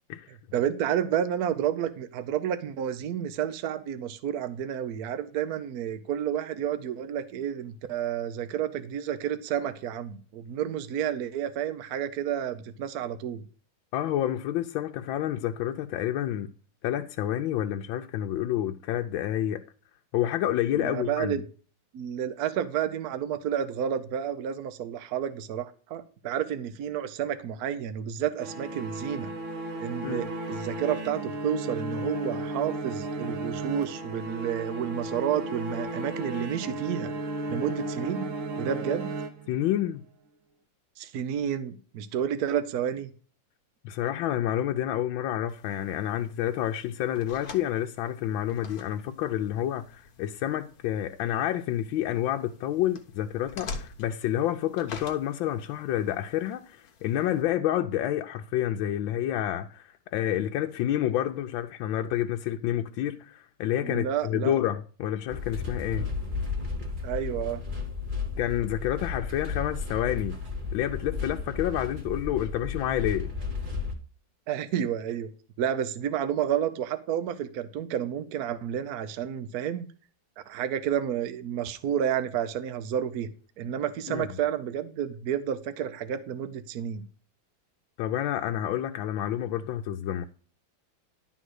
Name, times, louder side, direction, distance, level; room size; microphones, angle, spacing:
voice 1, 0.5-13.4 20.7-21.4 21.9-29.3 29.8-37.1 37.5-38.3 38.6-39.1 41.0-43.1 63.8-64.5 67.0-67.6 74.5-75.3 75.6-79.9 80.5-83.3 83.6-87.0, right 9 dB, 65° right, 1.0 m, -30 dB
voice 2, 13.9-16.5 16.8-19.6 20.1-21.4 30.0-30.3 39.5-40.0 43.8-66.1 68.4-70.4 70.7-73.3 84.1-84.3 88.0-90.3, left 12 dB, 85° left, 1.3 m, -29 dB
sound 1, 28.4-39.9, right 2 dB, 90° right, 1.9 m, -34 dB
sound 2, 45.5-57.4, left 4 dB, 55° left, 1.4 m, -47 dB
sound 3, 65.3-73.9, left 4 dB, 30° right, 1.4 m, -33 dB
11.5 x 3.9 x 6.3 m
omnidirectional pair, 2.1 m